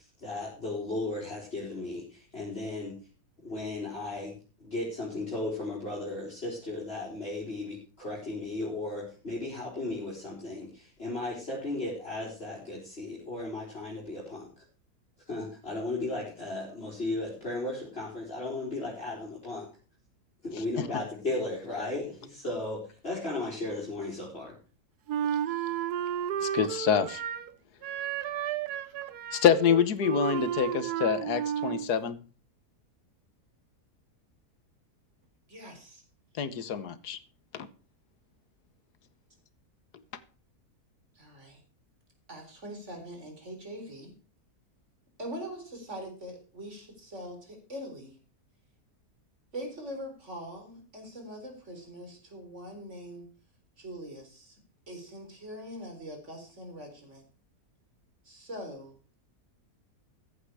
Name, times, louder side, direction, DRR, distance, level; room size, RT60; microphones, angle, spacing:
voice 1, 0.2-2.9 3.4-14.6 15.3-19.7 20.4-24.5, left 2 dB, 40° left, -6 dB, 4.6 m, -35 dB
voice 2, 20.6-20.9 26.4-27.2 29.3-32.2 36.4-37.2 37.5-37.7, left 8 dB, 85° left, 14 dB, 1.6 m, -26 dB
Wind instrument woodwind instrument, 25.1-27.5 27.8-31.9, right 10 dB, 85° right, 1.3 m, -32 dB
voice 3, 35.5-36.0 36.3-36.5 41.1-41.6 42.3-44.1 45.2-48.2 49.5-53.3 53.8-54.6 54.9-57.2 58.2-58.9, equal, 45° right, 4 dB, 4.3 m, -42 dB
14.5 x 9.0 x 4.8 m, 0.38 s
omnidirectional pair, 1.6 m